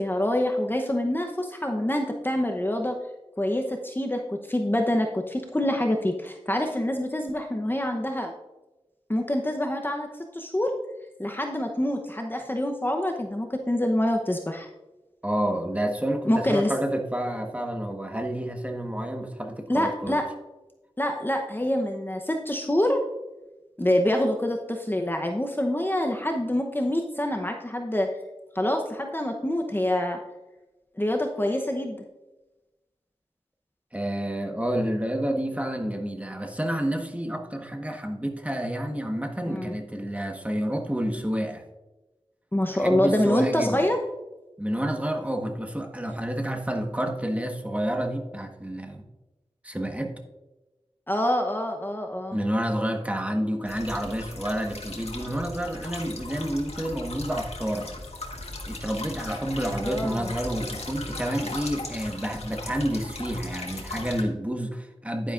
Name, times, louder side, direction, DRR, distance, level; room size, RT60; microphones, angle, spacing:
voice 1, 0.0-3.0 3.4-8.3 9.1-10.1 10.3-10.7 11.2-14.7 16.2-16.7 19.7-20.3 21.0-23.0 23.8-28.1 28.5-30.2 31.0-32.0 39.5-39.7 42.5-44.0 51.1-52.4 59.8-60.3, left 1 dB, 20° left, 3 dB, 0.9 m, -26 dB
voice 2, 15.2-20.2 33.9-41.6 42.7-43.8 44.6-49.0 49.6-50.1 52.3-57.9 58.7-65.3, right 1 dB, 15° right, 3 dB, 1.4 m, -29 dB
sound 1, 53.7-64.2, left 2 dB, 85° left, 1.5 m, -38 dB
10.5 x 9.8 x 2.5 m, 1.1 s
wide cardioid pair, 60°, 10 cm